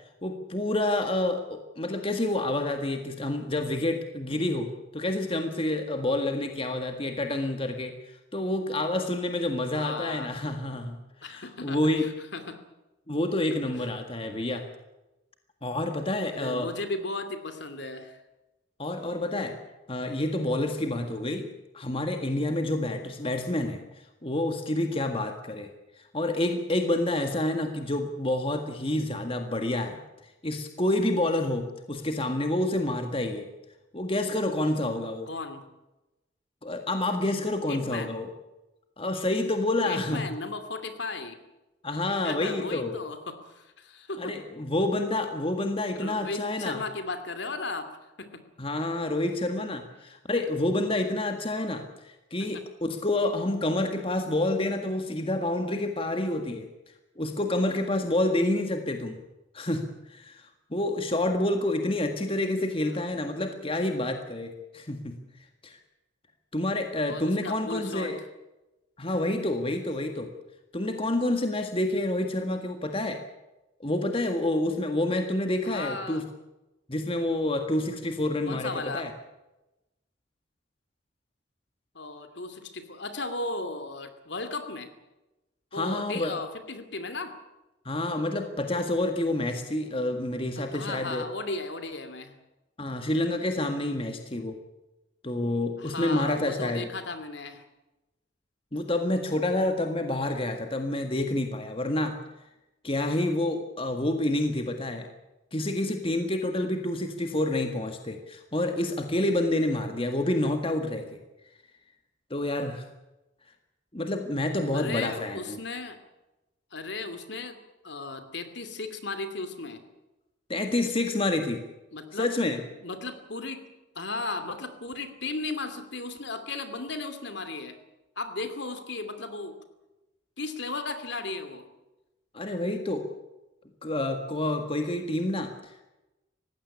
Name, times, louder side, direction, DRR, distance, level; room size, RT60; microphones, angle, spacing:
voice 1, 0.2-8.0 8.3-12.1 13.1-14.6 15.6-16.7 18.8-19.6 19.9-21.5 21.7-23.8 24.2-25.7 26.1-30.0 30.4-33.5 33.9-35.3 36.6-38.3 39.0-40.3 41.8-43.0 44.2-46.8 48.6-56.7 57.2-59.2 59.5-60.4 60.7-65.2 65.6-65.8 66.5-68.2 69.0-70.3 70.7-73.2 73.8-76.2 76.9-79.1 85.7-86.3 87.8-91.2 92.8-94.6 95.2-96.8 98.7-102.2 102.8-105.1 105.5-111.0 112.3-112.9 113.9-115.6 120.5-121.6 122.1-122.6 132.3-133.1 133.8-135.8, left 1 dB, 30° left, 6 dB, 1.8 m, -28 dB
voice 2, 9.7-10.3 11.2-12.6 13.8-13.9 16.3-18.2 35.3-35.7 37.7-38.2 39.8-41.4 42.1-44.4 45.9-47.9 48.2-48.4 52.5-52.6 62.9-63.0 67.0-68.1 75.6-76.3 78.5-79.1 81.9-84.9 85.7-87.3 90.6-92.4 95.8-97.6 114.7-116.0 116.7-117.6 117.8-119.8 121.9-122.3 122.8-123.7 123.9-127.8 128.2-129.6 130.4-131.7, left 3 dB, 65° left, 9 dB, 2.7 m, -35 dB
19.5 x 16.0 x 9.9 m, 1.0 s
head